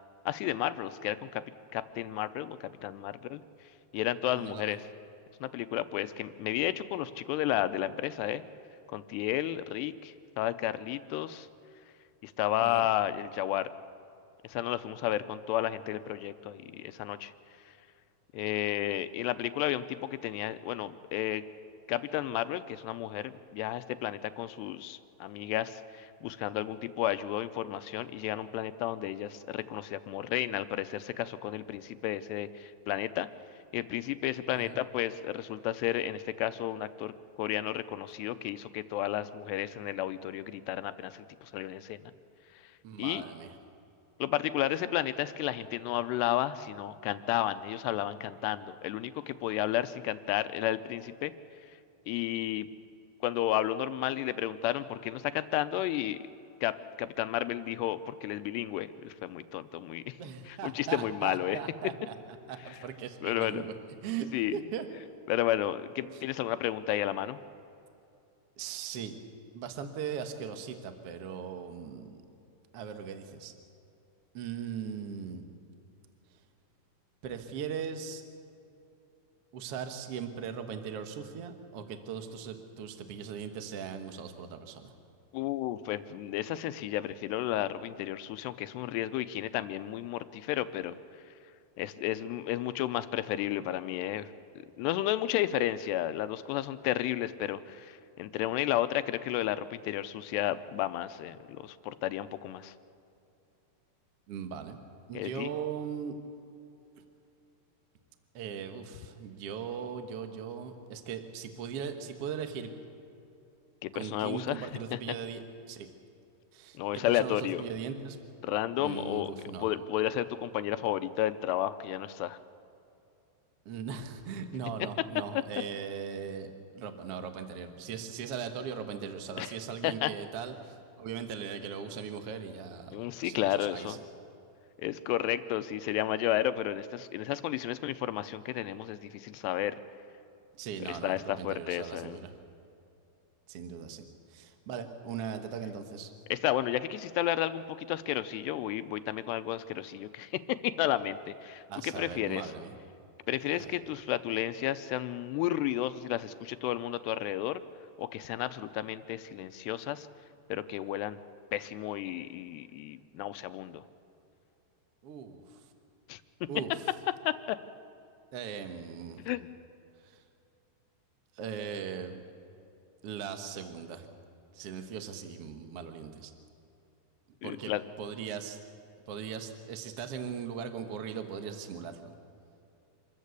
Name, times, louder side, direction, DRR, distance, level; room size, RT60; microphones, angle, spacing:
voice 1, 0.3-1.4 1.7-3.4 3.9-4.9 5.4-8.4 8.9-11.5 12.2-13.7 14.4-17.3 18.3-21.4 21.9-33.3 33.7-42.1 43.0-43.2 44.2-51.3 52.1-52.7 53.2-56.2 56.6-60.2 60.5-61.6 63.2-63.6 64.3-64.6 65.3-67.4 85.3-90.9 91.8-94.3 94.8-102.7 105.1-105.5 113.8-115.0 116.8-117.6 118.4-119.3 119.6-122.4 129.4-129.5 129.8-130.1 132.9-134.0 134.8-139.8 140.8-142.2 146.3-152.5 153.3-157.6 158.0-160.1 160.5-161.2 161.5-163.8 166.1-166.5 167.3-167.6 169.3-169.5 177.4-177.8, left 13 dB, 85° left, 12 dB, 2.8 m, -32 dB
voice 2, 4.3-4.7 12.6-12.9 34.5-34.8 42.8-43.5 60.2-62.1 62.5-63.7 64.0-64.9 66.1-66.2 68.6-69.1 69.5-72.2 72.7-73.5 74.3-75.4 77.2-78.2 79.5-84.9 104.3-104.8 105.1-106.1 108.3-112.7 113.9-115.9 116.5-118.2 118.8-119.7 123.6-134.0 140.5-142.3 143.5-144.0 144.3-146.1 151.7-152.7 153.6-153.7 165.0-165.6 166.5-166.7 168.3-169.3 170.0-170.2 171.3-172.2 173.0-174.1 174.5-176.3 177.4-178.6 179.1-182.1, right 7 dB, 70° right, 7 dB, 1.4 m, -39 dB
26.0 x 14.0 x 8.2 m, 2.7 s
omnidirectional pair, 4.8 m